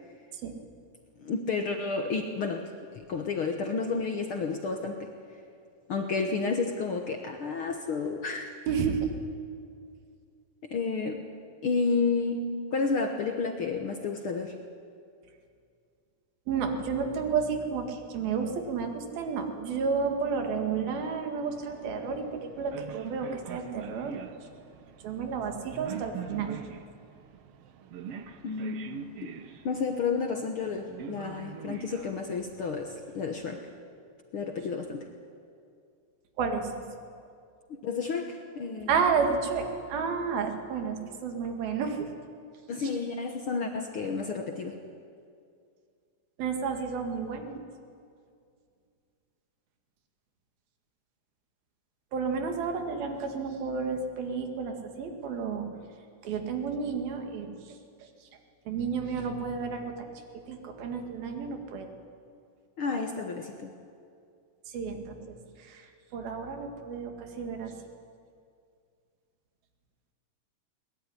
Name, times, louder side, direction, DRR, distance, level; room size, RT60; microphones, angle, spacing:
voice 1, 1.2-2.7 3.1-5.1 5.9-8.5 10.7-11.2 11.6-14.5 28.4-28.9 29.2-29.3 29.6-33.6 34.3-35.1 37.8-38.9 42.7-44.8 62.8-63.7, left 4 dB, 70° left, 4 dB, 1.3 m, -31 dB
voice 2, 8.7-9.1 16.5-24.2 24.4-24.5 25.0-26.5 36.4-36.6 38.9-41.0 41.2-42.1 46.4-47.6 52.1-55.7 56.2-57.8 58.7-60.1 60.5-61.9 64.7-65.9 66.1-67.7, right 5 dB, 80° right, 4 dB, 3.9 m, -31 dB
sound 1, 21.4-33.5, right 7 dB, 65° right, 1.5 m, -44 dB
21.5 x 20.5 x 9.9 m, 2.3 s
omnidirectional pair, 4.2 m